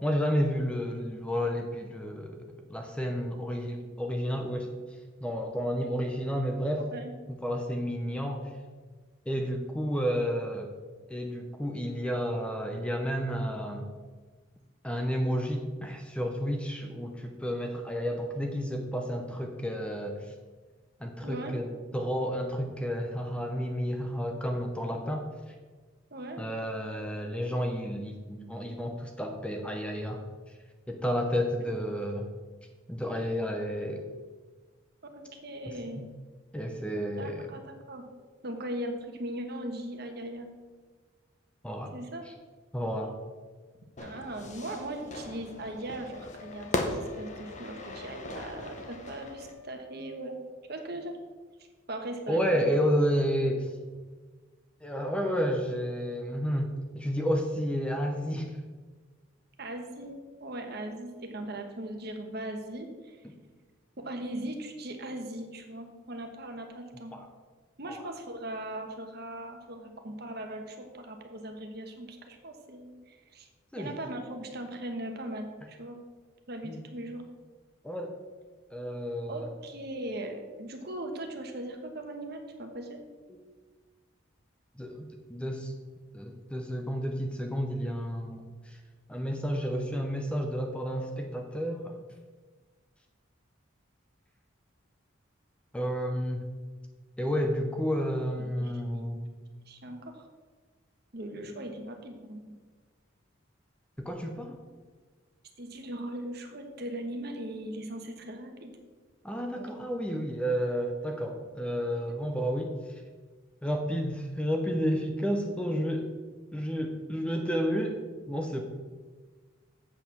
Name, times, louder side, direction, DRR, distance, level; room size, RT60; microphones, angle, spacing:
voice 1, 0.0-4.8 5.2-6.9 7.3-8.5 9.3-10.7 11.1-13.9 14.8-20.3 21.0-25.3 26.4-30.2 30.9-32.3 32.9-34.1 36.0-36.1 36.5-37.5 41.6-41.9 42.7-43.2 52.3-53.7 54.8-58.5 67.1-67.3 67.9-68.1 73.7-74.0 76.6-76.8 77.8-78.1 78.7-79.5 83.3-83.4 84.8-85.7 86.1-88.8 89.1-92.0 95.7-96.4 97.2-99.3 104.0-104.6 109.2-112.7 113.6-116.1 116.5-118.0 118.3-118.6, equal, 5° left, 3 dB, 0.6 m, -31 dB
voice 2, 21.2-21.5 26.1-26.4 35.0-36.0 37.2-38.0 38.4-40.5 41.9-42.2 44.0-50.4 50.7-51.2 51.9-52.6 59.6-63.2 64.0-67.1 67.8-73.5 73.8-76.0 76.5-77.2 79.3-83.0 98.6-99.0 99.7-100.3 101.1-102.5 105.6-108.7 109.5-109.6, right 1 dB, 50° right, 4 dB, 1.1 m, -39 dB
Fire / Fireworks, 44.0-49.5, left 2 dB, 35° left, 0.8 m, -38 dB
Wind instrument woodwind instrument, 46.1-50.3, left 5 dB, 80° left, 0.9 m, -51 dB
7.9 x 4.8 x 6.9 m, 1.4 s
head